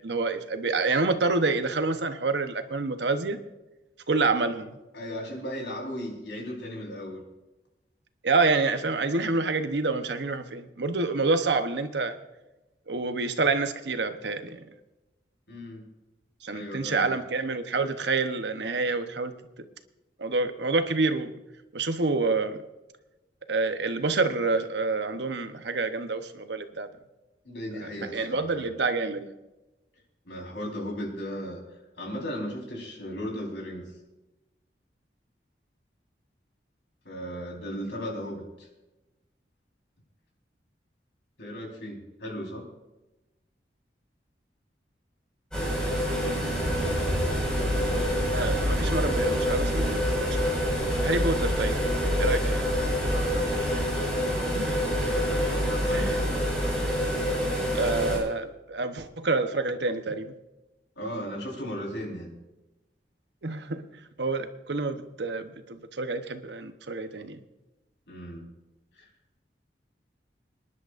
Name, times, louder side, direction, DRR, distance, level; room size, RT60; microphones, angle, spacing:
voice 1, 0.0-3.4 4.1-4.8 8.2-12.1 12.9-14.6 16.4-19.3 20.2-21.3 21.7-22.6 23.5-26.9 27.8-29.3 48.3-50.6 51.0-51.8 52.2-52.6 54.5-54.8 55.9-56.2 57.7-60.3 63.4-63.8 64.2-65.5 65.9-67.4, right 3 dB, 75° right, 8 dB, 0.9 m, -27 dB
voice 2, 4.9-7.2 15.5-15.9 16.5-17.2 27.4-28.8 30.2-31.6 31.9-33.9 37.0-38.7 41.4-42.6 52.9-53.5 55.4-56.5 61.0-62.3 68.1-68.5 69.0-69.1, equal, 85° left, 0 dB, 4.3 m, -36 dB
sound 1, 45.5-58.2, equal, 5° left, 5.4 m, -27 dB
Train, 46.5-53.8, left 1 dB, 25° right, 4.8 m, -33 dB
26.5 x 11.0 x 2.6 m, 1.0 s
head